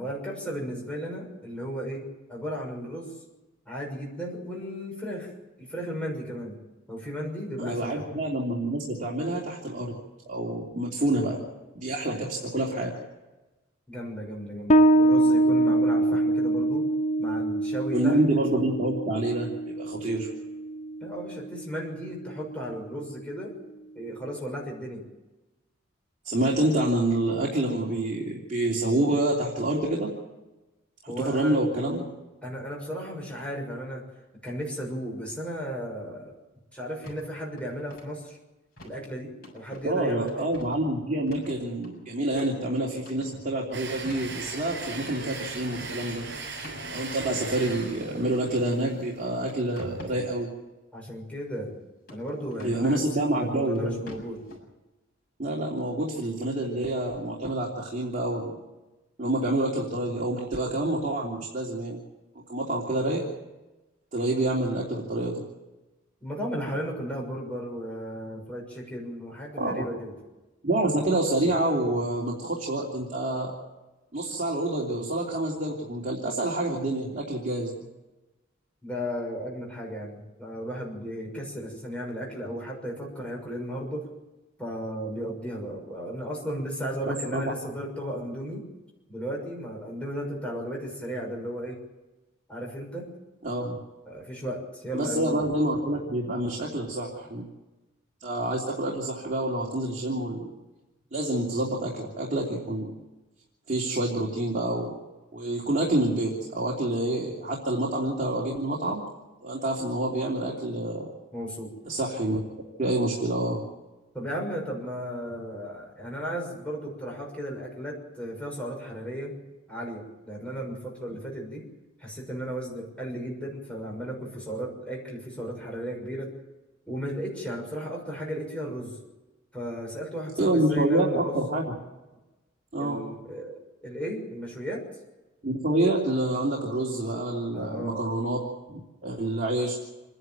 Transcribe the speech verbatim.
والكبسه بالنسبه لنا اللي هو ايه، عباره عن الرز عادي جدا والفراخ، الفراخ المندي كمان، لو في مندي بيبقى انا احسن بحب طبعا. بقى لما الناس بتعملها تحت الارض او مدفونه بقى، دي احلى كبسه تاكلها في حياتك. جامده جامده جامده، والرز يكون معمول على الفحم كده برضو مع الشوي والمندي تحت. برضه اللي انت قلت عليه ده بيبقى خطير. لا يا باشا، تيس مندي تحطه على الرز كده، إيه، خلاص ولعت الدنيا. سمعت انت عن الاكل لما بي... بيسووه بقى تحت الارض كده، هو يحطوه في الرمله انا والكلام ده؟ انا انا بصراحه مش عارف، يعني انا كان نفسي ادوق، بس انا مش عارف هنا في حد بيعملها في مصر الاكله دي، او حد يقدر اه يعملها. اه يا معلم، في اماكن جميله يعني بتعملها، في في ناس بتتبع الطريقه دي، بس بقى في اماكن اللي فيها تخييم والكلام ده. لو انت تبع سفاري بيعملوا الاكل ده هناك بيبقى اكل رايق قوي. عشان كده انا برضو يعني بيبقى مناسب بقى حاسس ان مع الموضوع ده الجو مش برضه. موجود. لا لا، موجود في الفنادق اللي هي معتمده على التخييم بقى، و- اللي هم بيعملوا اكل بالطريقه دي، او بتبقى كمان مطاعم مش لازم يعني، ممكن مطعم كده رايق تلاقيه بيعمل الاكل بالطريقه دي. المطاعم اللي حوالينا كلها برجر وفرايد تشيكن وحاجات غريبه اه، كده. جاهزه كده وسريعه وما تاخدش وقت. انت نص ساعه الاوردر بيوصلك خمس دقايق وتكون كلت، اسهل حاجه في الدنيا الاكل الجاهز. ده اجمل حاجه، يعني لما الواحد بيكسل اساسا يعمل اكل او حتى يفكر هياكل ايه النهارده، فبيقضيها بقى. انا اصلا لسه عايز اقول لك بس ان انا لسه طبعا. ضارب طبق اندومي دلوقتي، مع الاندومي ده بتاع الوجبات السريعه ده اللي هو ايه، عارف انت، اه، مفيش وقت يلا بس هي بقى زي يلا. ما قلت لك بيبقى مش اكل صحي. انت عايز تاكل اكل صحي بقى، ولو هتنزل الجيم وال... لازم تظبط اكلك. اكلك يكون فيه شويه بروتين بقى، و... ويكون اكل من البيت، او اكل ايه، حتى المطعم اللي انت لو جايب من المطعم انت عارف ان هو بيعمل اكل موصول. صحي، ما في اي مشكله. اه، طب يا عم، طب ما يعني انا عايز برضو اقتراحات كده لاكلات فيها سعرات حراريه عاليه، لان انا الفتره اللي فاتت دي حسيت ان انا وزني قل جدا، فعمال اكل في سعرات اكل فيه سعرات حراريه كبيره، وما لقيتش يعني بصراحه اكتر حاجه لقيت فيها الرز. فسالت واحد فيها صاحبي ازاي النشويات نعمل اكتر الرز. حاجه. ال اه، الايه المشويات. النشويات اللي عندك الرز بقى، اه. المكرونات، العيش،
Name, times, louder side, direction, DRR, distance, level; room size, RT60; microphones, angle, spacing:
voice 1, 0.0-2.0 2.3-3.2 3.7-5.3 5.6-6.5 6.9-8.1 13.9-16.9 17.2-18.2 21.0-23.5 23.9-25.0 31.1-31.6 32.4-34.0 34.4-36.3 36.7-38.4 38.8-40.5 50.9-51.7 52.1-53.0 53.3-54.4 66.2-70.1 78.8-84.1 84.6-88.6 89.1-91.8 92.5-93.1 94.0-95.4 111.3-111.7 114.1-119.4 119.7-121.6 122.0-126.3 126.9-129.0 129.5-131.4 132.8-134.8 137.5-138.0, equal, 5° left, -2 dB, 6.3 m, -35 dB
voice 2, 7.6-9.9 10.2-11.4 11.7-12.9 17.9-20.3 26.2-30.1 31.2-32.0 39.8-46.2 46.9-50.5 52.6-54.0 55.4-58.6 59.2-62.0 62.5-63.2 64.1-65.4 69.6-69.7 70.6-73.5 74.1-77.7 87.1-87.5 93.4-93.8 94.9-97.4 98.2-100.5 101.1-102.9 103.7-104.9 105.3-109.0 109.4-111.1 111.9-112.4 112.8-113.6 130.4-131.7 132.7-133.0 135.4-138.4 138.7-139.8, right 1 dB, 40° right, -4 dB, 3.2 m, -27 dB
Bass guitar, 14.7-21.9, right 1 dB, 35° left, 0.6 m, -24 dB
sound 1, 37.0-37.2 37.6-38.0 38.8-39.0 39.4-39.9 40.3-40.8 41.3-42.6 43.0-43.5 43.9-45.1 45.8-46.1 46.6-46.8 47.3-48.0 48.7-48.8 49.2-50.4 52.1-52.8 53.8-53.9 54.1-54.6, equal, 50° left, 7.3 m, -45 dB
Train passing level crossing, 43.7-50.1, right 3 dB, 60° right, 6.5 m, -39 dB
27.5 x 11.0 x 9.1 m, 1.1 s
head